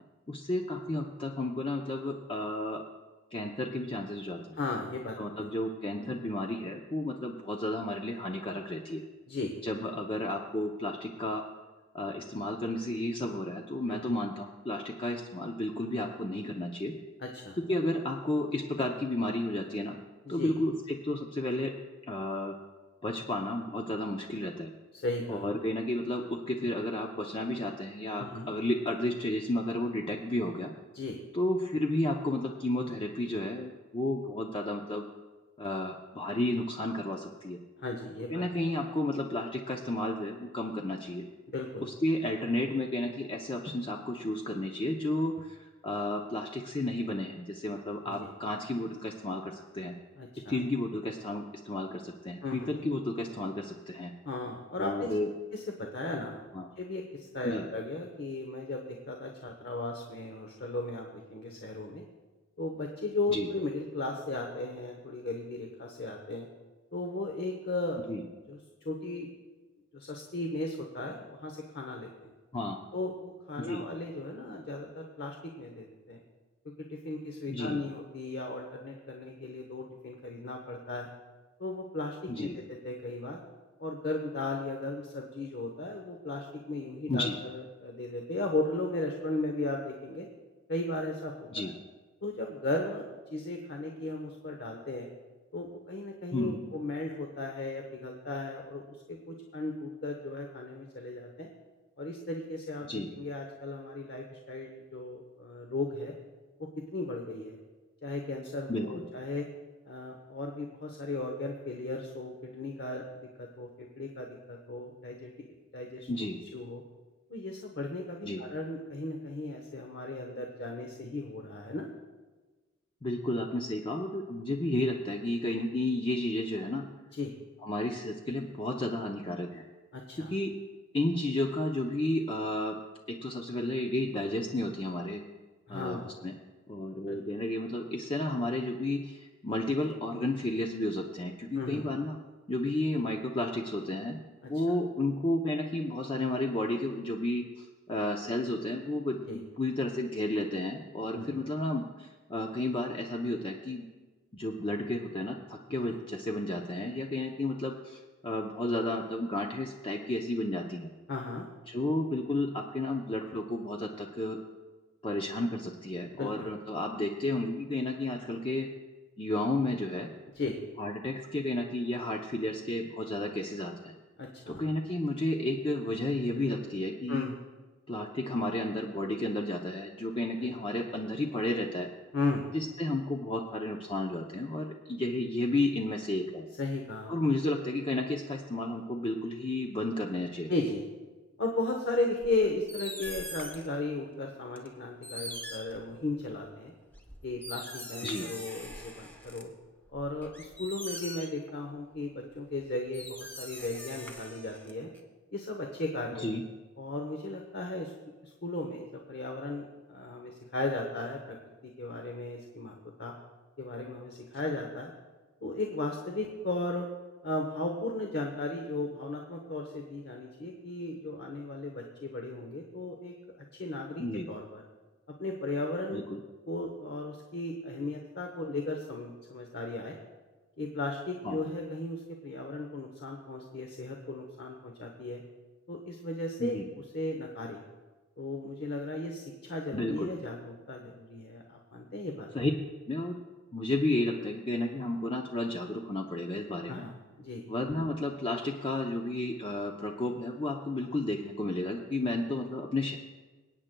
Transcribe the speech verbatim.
उससे काफ़ी हद तक हमको ना मतलब अ, कैंसर के भी चांसेस हो जाते हैं। हाँ, ये बात तो तो मतलब है। जो कैंसर बीमारी है, वो मतलब बहुत ज़्यादा हमारे लिए हानिकारक रहती है। जी। जब अगर आपको प्लास्टिक का अ, इस्तेमाल करने से ये सब हो रहा है, तो मैं हुँ, तो हुँ। मानता हूँ प्लास्टिक का इस्तेमाल बिल्कुल भी आपको नहीं करना चाहिए। अच्छा। क्योंकि अगर आपको इस प्रकार की बीमारी हो जाती है ना, तो जी, बिल्कुल उससे एक तो सबसे पहले अ, बच पाना बहुत ज़्यादा मुश्किल रहता है। सही कहा। और कहीं न कहीं मतलब उसके फिर अगर आप बचना भी चाहते हैं या हुँ, हुँ। अर्ली अर्ली स्टेजेज़ में अगर वो डिटेक्ट भी हो गया, जी, तो फिर भी आपको मतलब कीमोथेरेपी जो है, वो बहुत ज़्यादा मतलब अ, भारी नुकसान करवा सकती है। हाँ जी, तो ये कहीं बात न तो कहीं है। आपको मतलब प्लास्टिक का इस्तेमाल जो है, वो कम करना चाहिए। बिल्कुल। उसके अल्टरनेट में कहीं न कहीं ऐसे ऑप्शंस आपको चूज़ करने चाहिए जो अ, प्लास्टिक से नहीं बने हैं। जैसे मतलब आप जी, काँच की बोतल का इस्तेमाल कर सकते हैं, अच्छा। स्टील की बोतल का इस्ताम इस्तेमाल कर सकते हैं, हुँ, हुँ। पीतल की बोतल का इस्तेमाल कर सकते हैं हाँ, और आपने और जिस तरीके से बताया ना, हाँ, मुझे भी एक किस्सा जी। याद आ गया कि मैं जब देखता था छात्रावास में, हॉस्टलों में आप देखेंगे शहरों में, तो बच्चे जो जी, थोड़ी मिडल क्लास से आते हैं, थोड़ी गरीबी रेखा से आते हैं, तो वो एक अ, जी। जो छोटी जो सस्ती मेस होता है, वहाँ से खाना लेते हैं। हाँ, तो वो खाना जी, वाले जो है ना ज़्यादातर प्लास्टिक में दे देते हैं, क्योंकि टिफ़िन की सुविधा जी, नहीं होती या अल्टरनेट करने के लिए दो टिफ़िन खरीदना पड़ता है, तो वो प्लास्टिक में जी, दे देते हैं कई बार और गर्म दाल या गर्म सब्ज़ी जो होता है वो प्लास्टिक में यूँ ही जी, डालकर अ, दे देते हैं या होटलों में, रेस्टोरेंट में भी आप देखेंगे, कई बार ऐसा होता है। जी। तो जब गर्म चीज़ें खाने की हम उस पर डालते हैं, तो वो कहीं न कहीं हुँ, वो मेल्ट होता है या पिघलता है और उसके कुछ अण टूट कर जो है खाने में चले जाते हैं। और इस तरीके से आप जी, देखेंगे आजकल हमारी लाइफ़स्टाइल जो अ, रोग है, वो कितनी बढ़ गई है। चाहे कैंसर हो, बिल्कुल। चाहे अ, और भी बहुत सारे ऑर्गन फेलियर्स हो, किडनी का दिक्कत हो, फेफड़े का दिक्कत हो, डाइजेटि डाइजेस्टिव जी, इश्यू हो, तो ये सब बढ़ने का भी जी। कारण कहीं न कहीं ऐसे हमारे अंदर जाने से ही हो रहा है ना? बिल्कुल, आपने सही कहा और मुझे भी यही लगता है कि कहीं न कहीं ये चीज़ें जो है ना, जी, हमारी सेहत के लिए बहुत ज़्यादा हानिकारक है। अच्छा। क्योंकि इन चीज़ों का जो भी अ, एक तो सबसे पहले ये डाइजेस्ट नहीं होती हमारे अ, हाँ, उसमें और बिल्कुल। कहीं न कहीं मतलब इससे ना हमारे जो भी मल्टीपल ऑर्गन फेलियर्स भी हो सकते हैं क्योंकि हुँ, कई हुँ। बार ना जो भी ये माइक्रो प्लास्टिक्स होते हैं, अच्छा, वो उनको कहीं न कहीं बहुत सारे हमारी बॉडी के जो भी अ, सेल्स होते हैं वो ब जी। पूरी तरह से घेर लेते हैं और हुँ, फिर हुँ। मतलब ना अ, कई बार ऐसा भी होता है कि जो ब्लड के होते हैं ना थक्के ब जी, जैसे बन जाते हैं या कहीं न कहीं मतलब अ, बहुत ज़्यादा मतलब गाँठें इस टाइप की ऐसी बन जाती हैं, हाँ, हाँ, जो बिल्कुल आपके ना ब्लड फ्लो को बहुत हद तक परेशान कर सकती है बिल्कुल। और मतलब आप देखते होंगे कि कहीं न कहीं आजकल के युवाओं में जो है, जी, हार्ट अटैक्स के कहीं न कहीं या हार्ट फेलियर्स के बहुत ज़्यादा केसेज़ आते हैं। तो अच्छा। कहीं न कहीं मुझे एक वजह ये भी लगती है कि हुँ, प्लास्टिक हमारे अंदर बॉडी के अंदर जाता है, जो कहीं न कहीं बिल्कुल। हमारे अंदर ही पड़े रहता है, हुँ, जिससे हमको बहुत सारे नुकसान हो जाते हैं और यही ये भी इनमें से एक है। सही कहा। और मुझे तो लगता है कि कहीं न कहीं इसका इस्तेमाल हमको बिल्कुल ही बंद कर देना चाहिए। जी, जी। और बहुत सारे देखिए इस तरह के क्रांतिकारी उठकर सामाजिक क्रांतिकारी उठकर मुहिम चलाते हैं कि प्लास्टिक बैन जी, करो, इसे बंद करो। और स्कूलों में भी मैं देखता हूँ कि बच्चों के ज़रिए बहुत सारी रैलियाँ निकाली जाती है। ये सब अच्छे कार्य हैं जी, और मुझे लगता है स्कू स्कूलों में जब पर्यावरण अ, हमें सिखाया जाता है, प्रकृति के बारे में, इसकी महत्वता के बारे में हमें सिखाया जाता है, तो एक वास्तविक और अ, भावपूर्ण जानकारी जो भावनात्मक तौर से दी जानी चाहिए कि जो आने वाले बच्चे बड़े होंगे तो एक अच्छे नागरिक के जी, तौर पर अपने पर्यावरण बिल्कुल। को और उसकी अहमियतता को लेकर सम समझदारी आए कि प्लास्टिक हाँ, जो है कहीं उसके पर्यावरण को नुकसान पहुँचती है, सेहत को नुकसान पहुँचाती है, तो इस वजह से जी, उसे नकारें। तो मुझे लग रहा है ये शिक्षा ज़रूरी बिल्कुल। है, जागरूकता ज़रूरी है। आप मानते हैं ये बात? सही आपने और मुझे भी यही लगता है कि कहीं न कहीं हमको ना थोड़ा जागरूक होना पड़ेगा इस बारे हाँ, में। हाँ। जी। वरना मतलब प्लास्टिक का जो भी अ, प्रकोप है वो आपको बिल्कुल देखने को मिलेगा क्योंकि मैंने तो मतलब अपने श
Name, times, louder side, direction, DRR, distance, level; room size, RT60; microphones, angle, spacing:
voice 1, 0.3-2.8 3.3-4.4 5.2-9.0 9.6-11.4 11.9-16.9 17.7-20.0 20.3-21.8 22.1-22.5 23.0-24.7 25.3-30.7 31.3-35.1 35.6-37.6 38.3-41.2 41.8-49.9 50.5-54.1 54.8-55.3 56.5-56.7 57.4-57.6 63.3-63.5 68.1-68.3 72.5-72.8 73.6-73.8 77.5-77.8 82.3-82.6 87.1-87.4 91.5-91.7 96.3-96.6 102.8-103.1 108.7-109.0 116.1-116.4 118.2-118.4 123.0-126.8 127.6-129.7 130.2-130.6 130.9-132.8 133.1-135.2 135.7-136.3 136.7-142.2 142.5-144.2 144.5-153.9 154.3-160.9 161.7-164.4 165.0-168.7 169.2-170.1 170.8-173.9 174.5-177.3 177.9-181.9 182.5-186.5 187.1-190.5 198.0-198.3 206.2-206.4 224.0-224.3 225.9-226.2 231.2-231.4 236.4-236.6 239.7-240.1 242.3-242.5 242.9-243.2 243.5-246.9 247.5-253.0, left 1 dB, 25° left, 1 dB, 0.6 m, -32 dB
voice 2, 4.5-5.2 9.3-9.5 13.9-14.2 17.2-17.6 20.2-20.5 24.9-25.4 28.2-28.5 30.9-31.2 37.8-38.4 41.5-41.8 48.1-48.3 50.2-50.6 52.4-52.7 54.2-55.2 55.5-56.5 56.8-62.0 62.6-66.5 66.9-68.0 68.5-68.6 68.8-69.3 69.9-72.3 72.9-76.2 76.9-81.1 81.6-83.4 83.8-90.3 90.7-91.5 92.2-95.1 95.5-101.5 102.0-106.1 106.9-107.6 108.0-109.4 109.8-115.3 115.7-116.8 117.3-121.9 127.1-127.3 129.9-130.3 135.7-136.1 137.1-137.2 141.5-141.8 144.4-144.5 149.3-149.4 151.1-151.3 155.7-155.8 161.1-161.5 166.1-166.5 170.3-170.6 174.2-174.6 177.1-177.3 180.4-180.5 182.1-182.4 186.6-187.1 190.5-190.8 191.4-196.7 197.2-199.5 199.9-204.9 205.3-206.3 206.8-207.9 208.2-211.4 211.6-212.7 213.0-213.1 213.6-214.9 215.4-216.9 217.2-224.6 225.2-226.0 226.5-230.0 230.6-235.2 235.7-236.6 236.9-237.6 238.2-242.3 246.7-246.9 247.2-247.4, left 2 dB, 55° left, 2 dB, 0.9 m, -36 dB
sound 1, 192.2-193.8 194.6-194.7 195.0-196.3 196.9-199.4 199.9-201.5 202.6-202.7 202.9-205.0, left 1 dB, 10° left, 1.0 m, -43 dB
25.5 x 8.8 x 2.2 m, 1.3 s
head